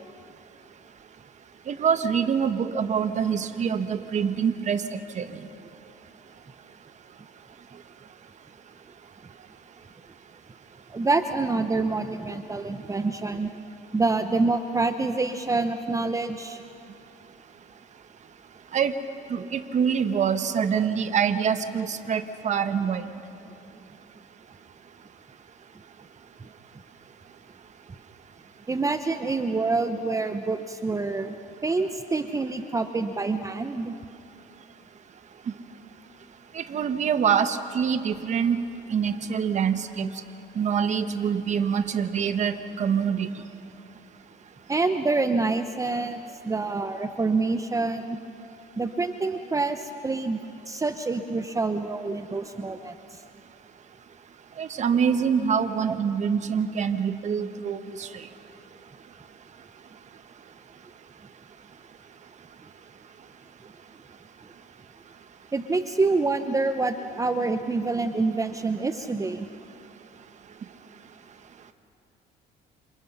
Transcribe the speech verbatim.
It was reading a book about the history of the printing press actually. That's another monumental invention, the democratization of knowledge. I, it truly was. Suddenly, ideas could spread far and wide. Imagine a world where books were painstakingly copied by hand. It would be a vastly different intellectual landscapes. Knowledge would be a much rarer commodity. And the Renaissance, the Reformation, the printing press played such a crucial role in those moments. It's amazing how one invention can ripple through history. It makes you wonder what our equivalent invention is today.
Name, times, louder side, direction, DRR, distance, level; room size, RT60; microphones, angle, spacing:
voice 1, 1.7-5.3 18.7-18.9 19.3-23.0 36.5-38.6 38.9-40.1 40.6-43.3 54.6-58.3, right 7 dB, 45° right, 9 dB, 1.3 m, -25 dB
voice 2, 10.9-13.5 13.9-16.6 28.7-31.4 31.6-34.0 44.7-48.2 48.8-50.4 50.7-53.2 55.9-56.0 58.0-58.1 65.5-69.5, right 3 dB, 20° right, 8 dB, 0.9 m, -27 dB
28.5 x 26.5 x 5.6 m, 2.7 s
cardioid pair, 110°, 17 cm